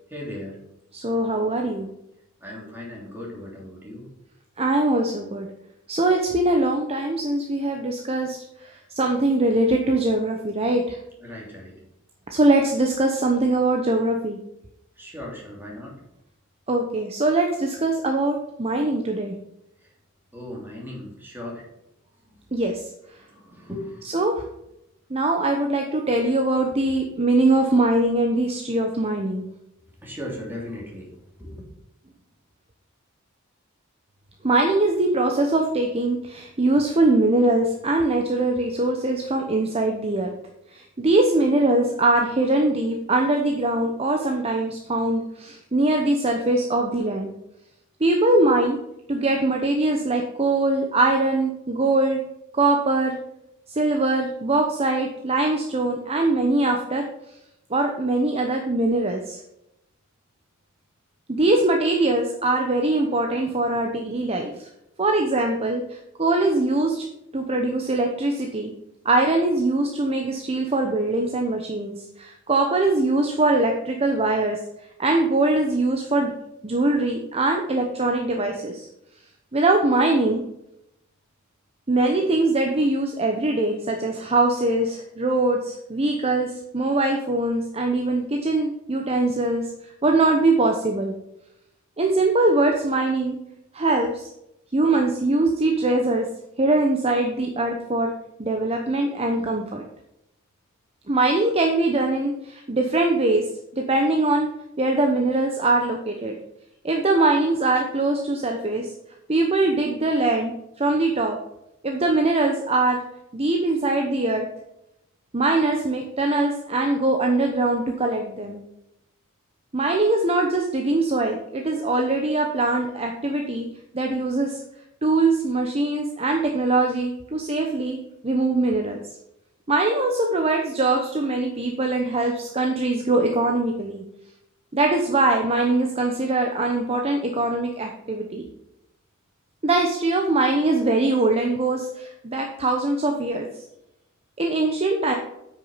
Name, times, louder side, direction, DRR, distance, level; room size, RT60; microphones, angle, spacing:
voice 1, 0.1-0.6 2.4-4.1 11.2-11.8 15.0-15.9 19.8-19.9 20.3-21.7 22.2-22.5 23.2-24.2 30.0-31.7, left 1 dB, 10° right, -3 dB, 3.1 m, -37 dB
voice 2, 0.9-1.9 4.6-5.5 5.9-11.0 12.3-14.4 16.7-19.4 22.5-22.8 24.1-24.4 25.1-29.4 34.4-40.3 40.7-47.3 48.0-48.8 49.1-52.2 52.5-53.2 53.7-57.1 57.7-59.4 61.3-64.7 65.0-67.0 67.3-68.7 69.0-74.6 75.0-76.3 76.6-78.9 79.5-80.4 81.9-89.7 90.0-91.2 92.0-93.4 93.7-94.3 94.7-96.3 96.6-98.1 98.4-99.8 101.1-103.5 103.7-104.5 104.8-106.4 106.8-108.9 109.3-110.5 110.8-111.4 111.8-113.0 113.3-114.5 115.3-118.6 119.7-123.7 123.9-124.6 125.0-128.0 128.2-129.0 129.7-134.0 134.7-138.4 139.6-143.6 144.4-145.1, right 2 dB, 30° right, 3 dB, 0.9 m, -22 dB
9.1 x 6.4 x 5.6 m, 0.83 s
head